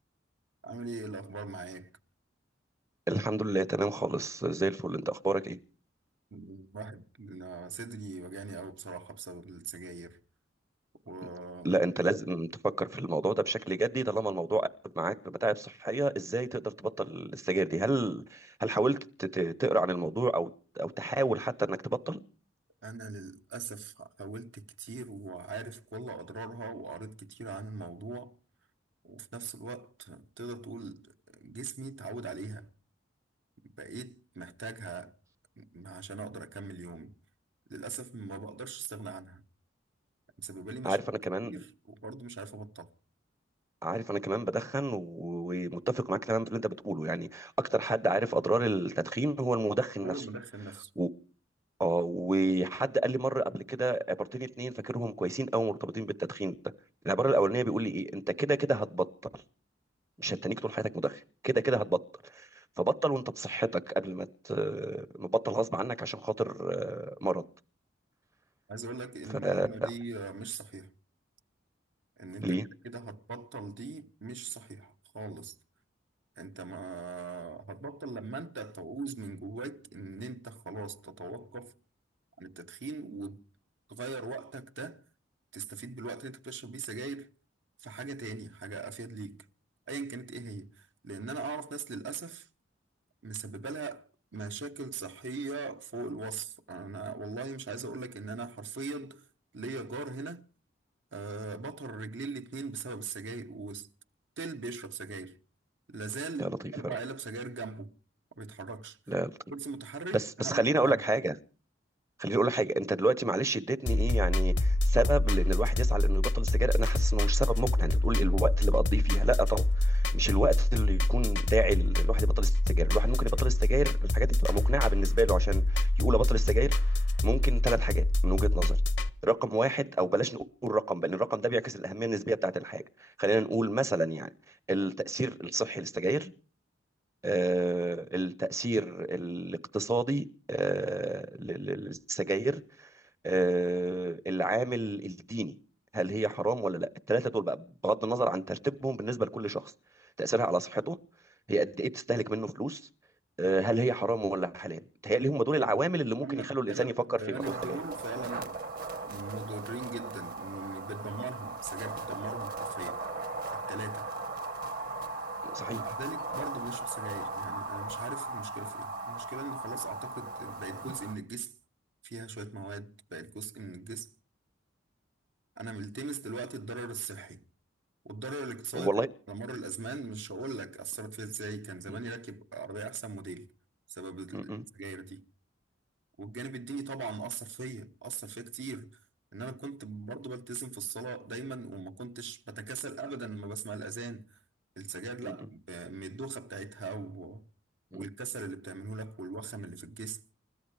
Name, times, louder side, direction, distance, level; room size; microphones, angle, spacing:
voice 1, 0.6-1.9 6.3-10.2 11.1-11.8 22.8-28.3 29.0-32.7 33.6-35.1 35.6-37.1 37.7-39.4 40.4-41.0 41.4-42.9 50.0-50.9 68.7-70.9 72.2-72.6 72.8-75.6 76.4-81.7 82.4-83.4 83.9-85.0 85.5-87.3 87.8-89.4 89.9-92.5 93.2-99.3 99.5-100.4 101.1-103.9 104.4-105.4 105.9-107.9 108.3-109.0 109.5-111.0 155.5-155.8 156.2-158.6 159.1-163.0 163.5-164.1 165.7-171.5 172.0-174.1 175.6-177.4 178.0-178.9 179.3-183.5 183.9-185.2 186.2-189.0 189.3-194.2 194.8-197.4 197.9-200.2, right 4 dB, 70° right, 1.1 m, -40 dB
voice 2, 3.1-5.6 11.6-12.5 12.8-20.5 20.8-22.2 40.8-41.6 43.8-50.1 51.0-51.1 51.8-56.5 57.0-59.0 60.2-62.0 62.4-62.5 62.8-67.4 69.4-69.9 72.4-72.6 106.4-106.5 109.1-109.3 110.1-111.4 112.2-126.7 127.2-128.8 129.2-134.3 134.7-136.3 137.2-142.6 143.2-145.5 145.9-149.7 150.2-151.0 151.5-152.8 153.4-157.2 157.6-157.8 165.5-165.8 178.7-179.1 181.9-182.0 184.3-184.6 195.2-195.3 197.9-198.1, right 2 dB, 15° right, 0.7 m, -30 dB
sound 1, 113.9-129.1, left 1 dB, 65° left, 0.9 m, -26 dB
sound 2, 157.4-171.1, right 3 dB, 50° right, 1.3 m, -38 dB
29.5 x 14.0 x 3.3 m
head